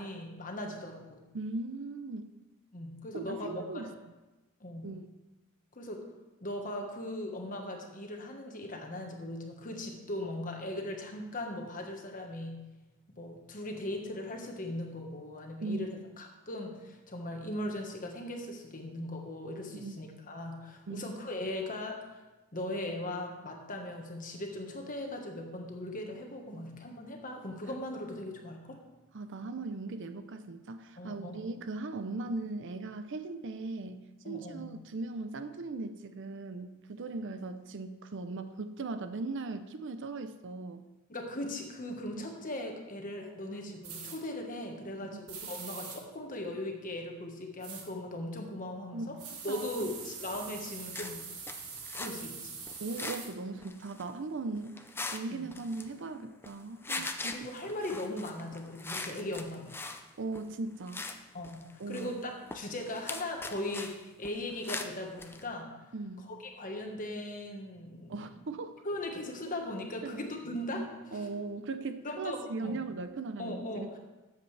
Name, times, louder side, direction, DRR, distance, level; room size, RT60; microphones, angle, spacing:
voice 1, 0.0-1.2 2.7-3.9 4.6-4.9 5.7-6.0 6.4-12.6 13.1-22.2 22.5-28.8 31.0-31.4 34.2-34.7 41.1-49.1 49.4-51.2 51.9-52.6 55.3-55.5 57.0-59.8 61.3-65.7 66.3-68.2 68.8-71.3 72.0-72.8 73.4-74.0, left 1 dB, 40° left, 2 dB, 1.4 m, -39 dB
voice 2, 1.3-2.3 3.1-3.9 4.8-5.1 15.6-15.9 19.7-20.1 20.9-21.1 29.1-40.8 48.9-49.1 49.5-49.9 52.8-54.8 55.1-57.7 60.2-61.0 61.8-62.2 65.9-66.3 68.1-68.8 70.0-70.2 71.1-73.9, right 3 dB, 55° right, 9 dB, 0.6 m, -39 dB
sound 1, 43.8-44.2 45.3-46.0 47.6-47.9 49.2-53.3, right 6 dB, 80° right, 1.7 m, -43 dB
sound 2, 50.2-50.5 50.8-52.2 52.7-53.3 53.6-54.1 54.5-55.3 55.5-56.6 56.8-60.0 60.3-60.5 60.9-61.2 61.4-64.0 64.2-65.4, left 3 dB, 10° left, 0.5 m, -41 dB
12.5 x 7.8 x 3.3 m, 1.1 s
head